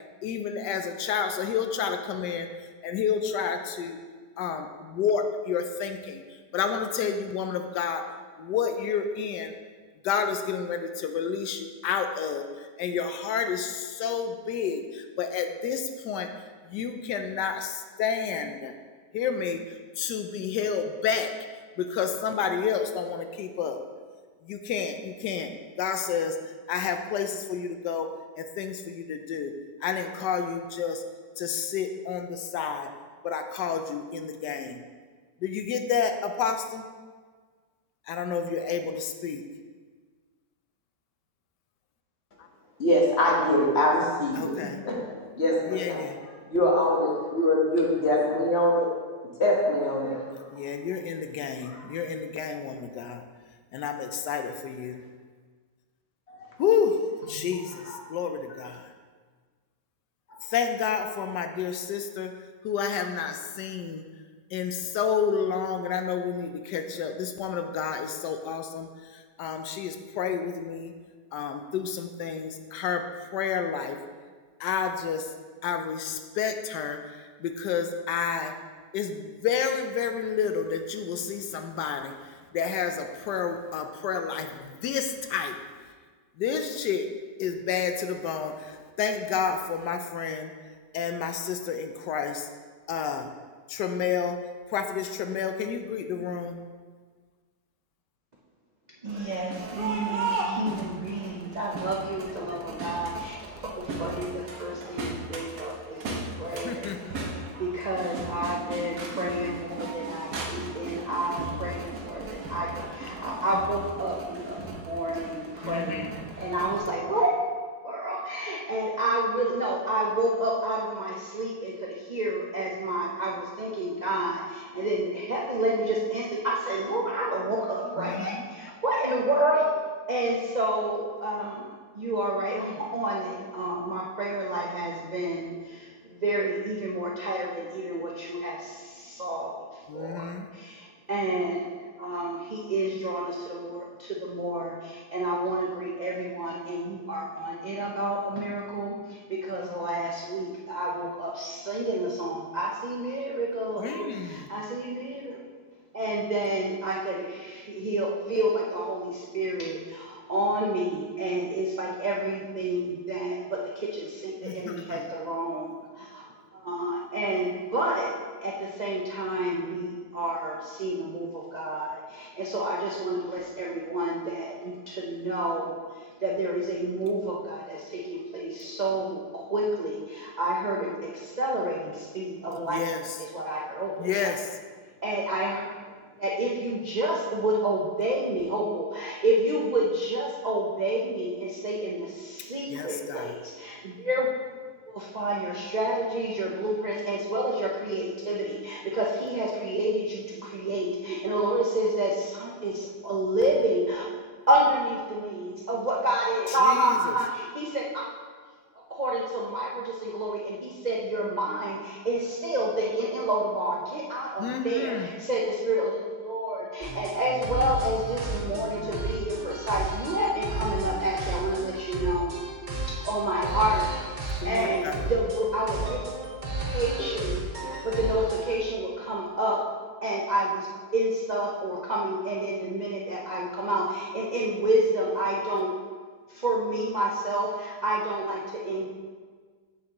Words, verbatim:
even as a child. So he'll try to come in and he'll try to um, warp your thinking. But I want to tell you, woman of God, what you're in, God is getting ready to release you out of. And your heart is so big. But at this point, you cannot stand, hear me, to be held back because somebody else don't want to keep up. You can't, you can't. God says, I have places for you to go and things for you to do. I didn't call you just to sit on the side, but I called you in the game. Did you get that, Apostle? I don't know if you're able to speak. Yes, I get it. I receive it. Okay. Yes, yeah. You're on it. You're, you're definitely on it. Definitely on it. Yeah, you're in the game. You're in the game, woman of God. And I'm excited for you. Woo! Jesus. Glory to God. Thank God for my dear sister who I have not seen in so long. And I know we need to catch up. This woman of God is so awesome. Um, she has prayed with me um, through some things. Her prayer life, I just, I respect her because I, it's very, very little that you will see somebody that has a prayer, a prayer life this tight. This chick is bad to the bone. Thank God for my friend and my sister in Christ, uh, Tremel, Prophetess Tremel. Can you greet the room? Yes, greetings. I love you with the love of God. What is the first thing you think of is prayer? Because I've been praying more than I sleep, and I'm praying more than I can. I, I woke up in the morning praying, and I was like, what? And I really, no, I woke up out of my sleep and could hear as my, I was thinking God. And then heaven let me just answer. I said, Lord, I woke up praying. What in the world? And so um, you are right on it. Um, my prayer life has been very, even more tighter than even what you have saw before. Mm-hmm. And um, he is drawing us to the more, to the more. And I want to greet everyone. And you are on it about a miracle, because last week I woke up singing the song, I see miracles, mm. I see miracles. And then I could feel, feel like the Holy Spirit on me. And it's like everything that, but the kitchen sink, the enemy has the wrong. Uh, and, but at the same time, we are seeing the move of God. And so I just want to bless everyone that to know that there is a move of God that's taking place so quickly. I heard an accelerating speed of life, yes. is what I heard. Oh, yes. And I that if you just would obey me, oh, if you would just obey me and stay in the secret yes, place, there will find your strategies, your blueprints, as well as your creativity, because he has created you to create. And the Lord says that something is living underneath the means of what God is. Uh, he said, according to my riches and glory, and he said, your mind is still thinking in Lodabar. Get out of mm-hmm. there, said the Spirit of the Lord. And as well as this morning, to be precise, you have been coming up after, I want to let you know, on my heart. And the, I was notification, but the notification would come up, and I was in stuff or coming, and in the minute that I would come out, and in wisdom, I don't, for me, myself, I don't like to in,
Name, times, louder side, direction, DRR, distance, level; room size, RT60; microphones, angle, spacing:
voice 1, 0.2-2.5 2.8-4.0 4.4-6.2 6.5-8.0 8.4-9.5 10.0-12.4 12.8-16.3 16.7-18.7 19.1-19.6 20.0-21.3 21.8-23.8 24.5-25.5 25.8-26.3 26.7-28.1 28.4-29.5 29.8-31.0 31.4-32.9 33.2-34.8 35.4-36.8 38.1-39.4 44.4-44.8 45.7-46.2 50.5-53.2 53.7-55.0 56.6-57.0 57.3-57.8 58.1-58.9 60.5-62.3 62.6-64.0 64.5-68.9 69.4-70.9 71.3-73.0 73.3-74.0 74.6-75.3 75.6-77.0 77.4-78.5 78.9-82.1 82.5-85.5 86.4-87.1 87.4-90.5 90.9-92.5 92.9-93.3 93.7-94.4 94.7-96.6 102.4-102.6 106.6-107.3 115.6-116.1 128.0-128.4 139.9-140.5 153.8-154.5 164.4-165.1 182.7-183.2 184.0-184.6 192.7-193.3 206.5-207.2 214.4-215.1 224.4-225.1, left 7 dB, 80° left, 7 dB, 1.2 m, -30 dB
voice 2, 42.8-45.0 45.4-46.0 46.5-48.9 49.4-50.2 51.6-51.9 56.3-56.4 57.6-58.0, left 1 dB, 40° left, -2 dB, 1.4 m, -24 dB
voice 3, 99.0-103.4 103.7-107.2 107.6-114.6 114.8-116.0 116.4-117.3 117.8-121.7 122.1-129.7 130.1-135.8 136.2-139.5 139.9-140.3 140.6-140.8 141.1-141.6 142.0-148.9 149.3-155.3 155.9-165.7 166.0-166.2 166.6-168.1 168.4-175.7 176.2-182.8 183.3-184.3 185.0-185.6 186.2-194.3 194.9-204.1 204.5-208.0 208.9-222.3 223.0-223.8 224.4-226.3 226.7-229.6 230.0-235.7 236.4-238.9, right 1 dB, 50° right, -3 dB, 0.5 m, -29 dB
Crowd, 99.0-116.8, right 3 dB, 70° right, 1.5 m, -36 dB
sound 1, 216.8-228.6, right 2 dB, 35° right, 1.0 m, -33 dB
7.6 x 7.2 x 2.9 m, 1.5 s
omnidirectional pair, 1.8 m